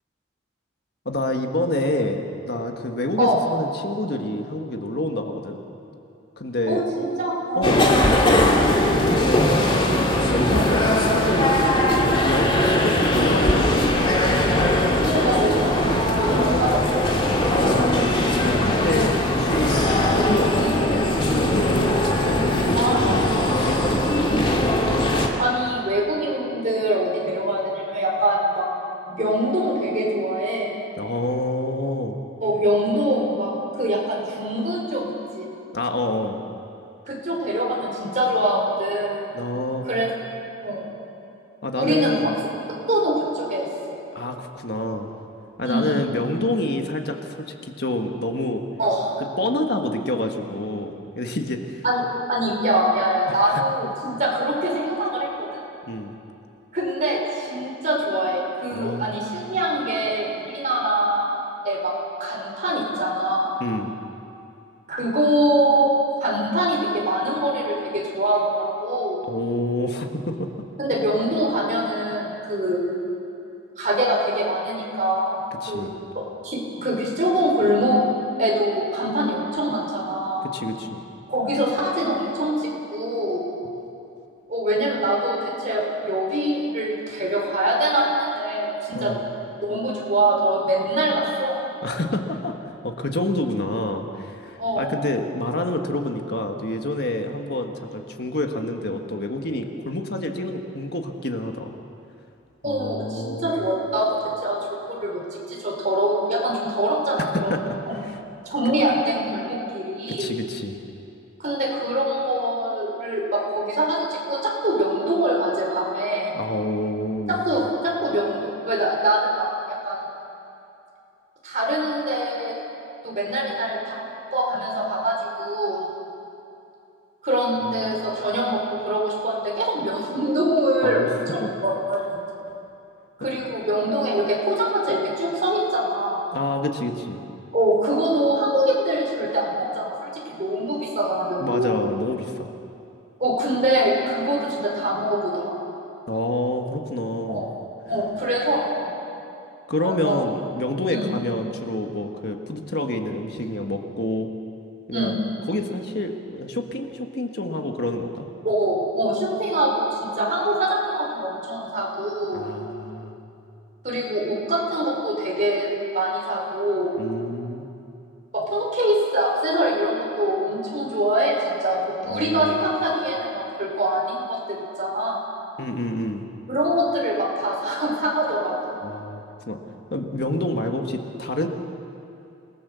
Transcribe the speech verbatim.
아, 나 이번에 나 그 외국에서 어, 사는 친구들이 한국에 놀러 온다고 하거든. 근데 어, 진짜? 어 근데 혹시 친구들 스타일이 어떻게 어떻게 되는지 궁금해서 어, 나 오늘 어, 친구 친구인데 혹시 너는 어떻게 친구들이랑 잘 지내고 지내? 아니, 외국인들 어디 데려가야 되냐면 약간 막 명동 되게 좋아해. 어. 어, 명동 막 그 약간 중구 쪽 있지. 아, 어, 그쪽 데려가면 진짜 좋아하거든. 어. 어. 그래서 어, 아, 우리는 막 나는 숙소도 그쪽에 있어. 아, 그렇구나. 아, 응, 나는 응. 명동이 살짝 솔직히 좀 너무 어. 좀 뻔하다고 느껴가지고. 근데 이제 아니, 아니, 야, 야, 야, 나도 진짜 그렇게 생각을 했거든? 음. 근데 진짜 좋아해. 그, 어. 아니, 신기한 게 우리나라에 막 간판 있잖아. 음. 그거, 간판이 되게 많은 거리를 되게 좋아하더라고. 오. 근데 명동 가면은 그 가게가 되게 많으니까 그, 그치. 어, 기- 그 좁은 골목에도 간판이 엄청 많잖아. 그치, 그치. 거기서 사진 엄청 찍고, 어, 왜냐면 나도 대체 여기를 데려가야 되나 했는데 진짜 어. 너무 좋아하더라고. 맨날 갔어. 어, 그 정도구나. 아, 어, 근데 말하는 걸 들어보니까 또 예전에 한번 잠깐 중구에 갔는데 어떤 외국인이 골목 사진을 찍는 거 본 거 같기는 하다. 어, 진짜 어. 좋아. 나도 대체 아, 저거를 왜 찍지? 저 더러운, 약간 좀 더럽잖아. 그런 정리 안 된 그치, 골목길이. 그치. 근데 그런 거를 막 거기 사진 찍고 자꾸 명동을 가재, 밤에. 어. 자꾸, 자꾸 명동. 왜 나, 나는 막 약간 다른 데도 맨날 맨날 바꿔가면서 가가지고 그런 데서 저녁 먹고 그러고 싶었는데 계속 명동을 어. 엄청 가더라고. 그리고 명동에 이렇게 포장마차 이렇게 쭉 서 있잖아. 아, 그치, 그치. 어, 그거도 한국인들 절대 안 먹잖아. 솔직히 너무 비싸잖아, 맞아. 명동. 너무 비싸. 어, 근데 그거도 진짜 다 먹어보더라. 아, 그렇구나. 어, 어, 그래서, 어, 그러면 명동에 응, 가면 주로 뭐 그 푸드트럭에 있는 음식 그냥 먹고 그냥 응. 거기 사실 그냥 쇼핑? 쇼핑 좀 하고 그러는 건가? 어, 어, 쇼핑하고 진짜 한국 화장품 같은 거 엄청 사고, 아. 그리고 옷 같은 것도 되게 많이 사고, 음. 막 폰 케이스, 액세서리 이런 것도 엄청 좋아해, 진짜. 그 우리가 어. 생각하기에는 막 별거 아닌 것들 있잖아. 음, 음, 음. 그런 것들을 막 다 사, 사가더라고. 아, 그렇구나. 그럼 명동 말고 혹시 다른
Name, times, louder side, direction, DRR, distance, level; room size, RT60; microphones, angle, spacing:
voice 1, 1.0-5.6 6.4-6.9 7.5-11.5 12.0-14.2 17.5-18.1 18.4-24.7 31.0-32.2 35.7-36.4 39.3-39.9 41.6-42.3 44.1-45.2 45.6-48.6 49.4-51.8 53.3-53.9 55.9-56.1 58.7-59.0 63.6-63.9 69.2-70.5 75.6-75.9 80.5-81.0 88.9-89.2 91.8-92.5 92.8-101.7 102.6-103.5 107.2-107.8 108.0-108.1 110.1-110.8 116.3-117.4 127.7-127.8 130.8-131.1 131.4-131.5 136.3-137.2 141.4-142.5 146.1-147.5 147.9-148.1 149.7-154.3 154.9-155.2 155.5-158.3 162.3-163.2 167.0-167.7 172.0-172.6 175.6-176.2 178.8-179.6 179.9-181.5, left 1 dB, 60° left, 4 dB, 1.7 m, -27 dB
voice 2, 6.7-7.7 10.5-10.7 15.0-17.1 20.6-20.7 22.7-23.5 25.4-28.6 29.1-30.8 32.4-35.5 37.1-39.4 39.9-40.1 40.6-40.9 41.8-42.2 42.9-43.7 45.6-46.0 48.8-49.1 51.8-55.5 56.7-61.4 61.6-61.9 62.2-63.5 64.9-65.9 66.2-69.2 70.8-72.8 73.8-75.4 75.7-75.9 76.1-78.1 78.4-80.5 81.3-83.4 84.5-89.2 89.7-91.6 94.6-94.9 102.6-105.2 105.5-107.5 107.9-108.0 108.5-110.3 111.4-116.4 117.3-119.5 119.8-120.1 121.4-122.5 123.0-124.0 124.3-125.9 127.2-131.2 131.6-132.2 133.2-136.2 137.5-141.7 143.2-145.5 147.3-147.4 147.9-148.9 149.8-150.3 150.9-151.1 154.9-155.2 158.4-162.4 163.8-166.9 168.3-175.3 176.5-178.8, right 1 dB, 45° right, -2 dB, 5.6 m, -23 dB
sound 1, 7.6-25.3, left 1 dB, 30° left, 2.5 m, -20 dB
28.5 x 19.0 x 7.0 m, 2.7 s
head